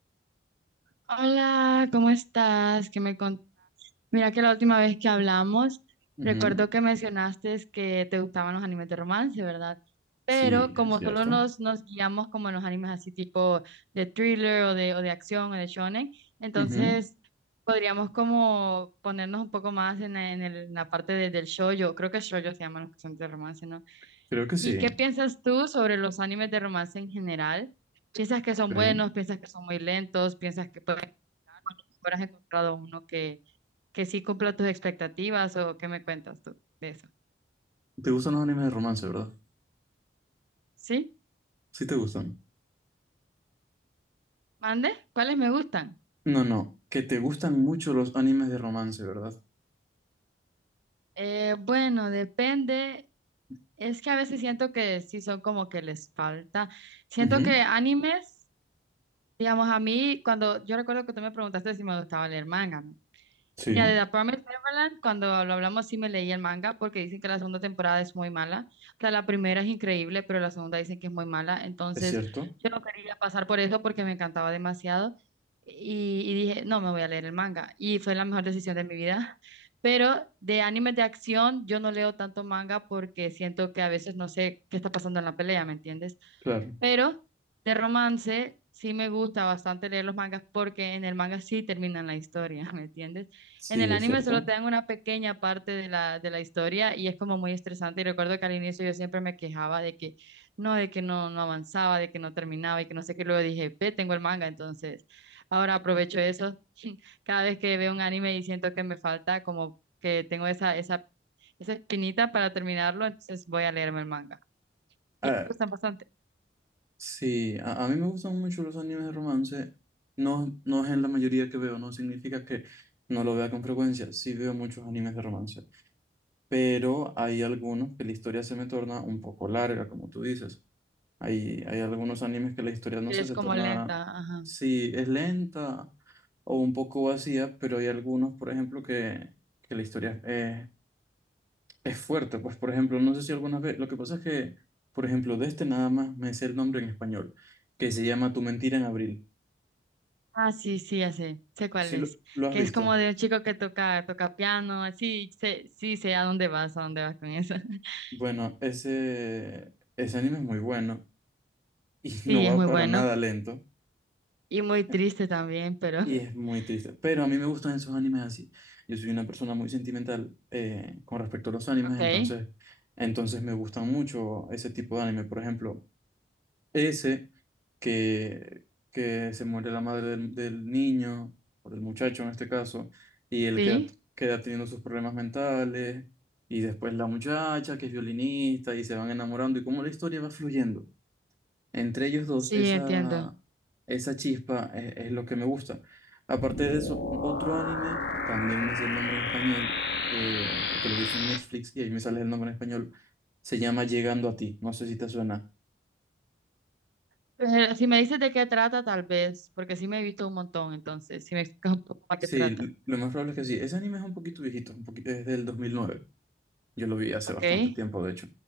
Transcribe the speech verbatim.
Hola, ¿cómo estás? ¿Qué me con- Mira que la última vez que hablamos, Ujú. recuerdo que mencionaste que te gustaban los animes de romance, ¿verdad? Pero Sí, es como solo cierto. nos, nos guiamos como en los animes así tipo de thriller o de, o de acción o de shonen, Ujú. entonces podríamos como ponernos un poco más en, en el- en la parte de- del shoujo, creo que shoujo se llaman los que son de romance, ¿no? Creo que ¿Y qué sí. piensas tú sobre los animes de romance en general? ¿Piensas que son Ok. buenos? ¿Piensas que son muy lentos? ¿Piensas que pueden cuando habrás encontrado uno que, que sí cumpla tus expectativas o qué me cuentas tú de eso? ¿Te gustan los animes de romance, verdad? ¿Sí? Sí te gustan. ¿Mande? ¿Cuáles me gustan? No, no, que te gustan mucho los animes de romance, ¿verdad? Eh, bueno, depende. Es que a veces siento que sí son como que les falta. Siento que Ujú. animes, digamos, a mí, cuando yo recuerdo que tú me preguntaste si me gustaba leer manga, ¿no? Ya de Sí. The Promised Neverland, cuando lo hablamos sí me leí el manga porque dicen que la segunda temporada es muy mala. O sea, la primera es increíble, pero la segunda dicen que es muy mala. Es Entonces, cierto. yo no quería pasar por eso porque me encantaba demasiado. Y, y dije, no, me voy a leer el manga. Y fue la mejor decisión de mi vida. Pero de animes de acción, yo no leo tanto manga porque siento que a veces no sé qué está pasando en la pelea, ¿me entiendes? Claro. Pero de romance sí me gusta bastante leer los mangas porque en el manga sí terminan la historia, ¿me entiendes? En el Sí, es anime solo te cierto. dan una pequeña parte de la, de la historia y es como muy estresante. Y recuerdo que al inicio yo siempre me quejaba de que no, de que no, no avanzaba, de que no terminaba y que no sé qué. Luego dije, ve, tengo el manga, entonces ahora aprovecho eso. Cada vez que veo un anime y siento que me falta, como que tengo esa, esa, esa espinita para terminarlo, entonces voy a leerme el manga. Y me Ah, gustan bastante. sí, a, a mí me gustan mucho los animes de romance. No, no es en la mayoría que veo, no significa que no lo vea con frecuencia. Sí veo muchos animes de romance. Pero hay algunos que la historia se me torna un poco larga, como tú dices. Hay, hay algunos animes que la historia, no sé, Es se como torna, lenta, ajá. sí, es lenta o un poco vacía, pero hay algunos, por ejemplo, que, que la historia es, es fuerte. Pues, por ejemplo, no sé si alguna vez, lo que pasa es que, por ejemplo, de este nada más me sé el nombre en español, que se llama Tu mentira en abril. Ah, sí, sí, ya sé, sé cuál ¿Sí lo, es. lo has Que es como visto? de un chico que toca, toca piano, así, sé, sí, sé a dónde vas, a dónde vas con eso. Bueno, ese, ese anime es muy bueno y no Sí, es va muy para bueno nada lento. y muy triste también, pero Y es muy triste. Pero a mí me gustan esos animes así. Yo soy una persona muy sentimental eh, con respecto a los animes, ok. entonces, entonces me gustan mucho ese tipo de anime. Por ejemplo, ese que, que se muere la madre del, del niño, o del muchacho en este caso, y él queda, Sí, queda teniendo sus problemas mentales, y después la muchacha que es violinista, y se van enamorando, y cómo la historia va fluyendo. Entre ellos dos, sí, entiendo. esa, esa chispa es, es lo que me gusta. Aparte de eso, otro anime, también me sé el nombre en español, eh, porque lo he visto en Netflix y ahí me sale el nombre en español, se llama Llegando a ti. No sé si te suena. Pero si me dices de qué trata, tal vez, porque sí me he visto un montón, entonces, si me explicas un poco a qué trata. Sí, lo más probable es que sí. Ese anime es un poquito viejito, un poquito, es del dos mil nueve. Yo lo vi hace Ok, bastante tiempo, de hecho.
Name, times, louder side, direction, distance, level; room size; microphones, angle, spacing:
voice 1, 1.1-3.4 4.1-5.8 6.2-9.8 10.3-16.1 16.4-17.0 17.7-23.8 24.6-27.7 28.1-31.1 31.5-31.6 32.0-33.4 33.9-36.4 36.8-37.0 40.9-41.1 44.6-45.9 51.2-53.0 53.8-58.2 59.4-62.9 63.7-72.1 72.6-75.1 75.7-86.1 86.8-87.1 87.7-88.5 88.8-105.0 105.3-109.7 110.0-111.0 111.6-114.4 115.6-116.0 133.1-134.5 150.3-152.1 152.5-158.2 162.3-163.0 164.5-166.2 172.0-172.3 183.5-183.9 192.5-193.3 207.4-211.8 212.1-212.5 217.4-217.7, right 4 dB, 75° right, 0.6 m, -28 dB
voice 2, 6.2-6.6 10.4-11.4 16.6-17.0 24.3-24.9 28.7-29.0 38.0-39.3 41.7-42.3 46.3-46.7 46.9-49.3 57.2-57.5 63.6-63.9 72.0-72.5 86.4-86.7 93.6-94.4 115.2-115.5 117.0-119.7 120.2-122.8 123.1-125.5 126.5-130.5 131.2-133.9 134.5-135.9 136.5-139.3 139.7-140.6 141.8-144.5 144.9-147.5 147.8-149.2 151.8-152.1 152.4-152.9 158.1-159.7 160.0-161.0 162.0-163.6 166.1-172.4 173.0-175.8 176.7-177.2 177.8-178.6 178.9-181.3 181.6-183.8 184.2-186.0 186.5-190.8 191.7-193.3 193.9-196.0 196.3-198.0 198.3-199.7 200.1-202.9 203.4-205.4 212.2-216.0 216.8-218.3, equal, 15° right, 1.2 m, -30 dB
sound 1, 196.4-201.4, left 4 dB, 65° left, 1.4 m, -31 dB
8.6 x 6.8 x 5.7 m
head